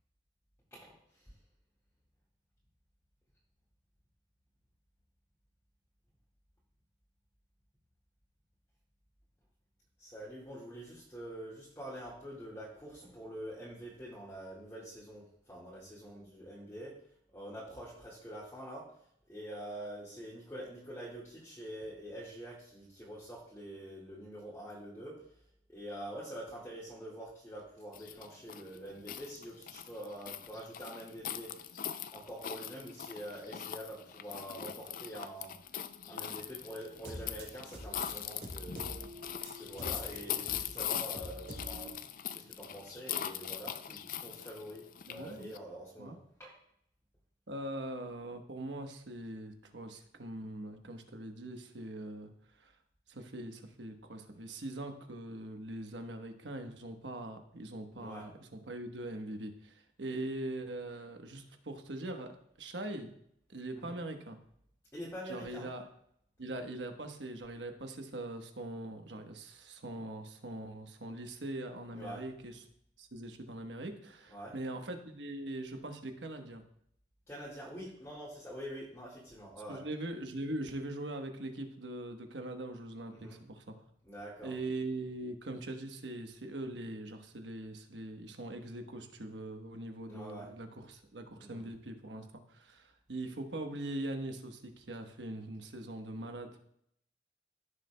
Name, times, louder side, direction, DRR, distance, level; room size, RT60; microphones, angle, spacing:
voice 1, 0.7-1.3 10.0-16.9 17.3-18.8 19.3-25.3 25.7-31.5 32.1-35.5 36.1-41.9 42.3-46.5 57.9-58.3 63.7-63.9 64.9-65.6 71.9-72.2 74.3-74.5 77.3-79.8 83.1-83.4 84.0-84.5 90.0-90.5 91.4-91.6, equal, 15° left, -7 dB, 1.7 m, -46 dB
sound 1, 27.9-45.6, left 10 dB, 50° left, 0.4 m, -41 dB
sound 2, 36.8-41.9, equal, 55° right, 2.9 m, -46 dB
voice 2, 45.1-45.5 46.0-46.2 47.5-52.8 53.1-63.1 63.5-64.4 65.2-65.9 66.4-72.6 73.0-76.6 79.7-83.9 84.4-96.6, right 1 dB, 85° right, 5 dB, 1.1 m, -42 dB
15.0 x 6.6 x 2.2 m, 0.71 s
head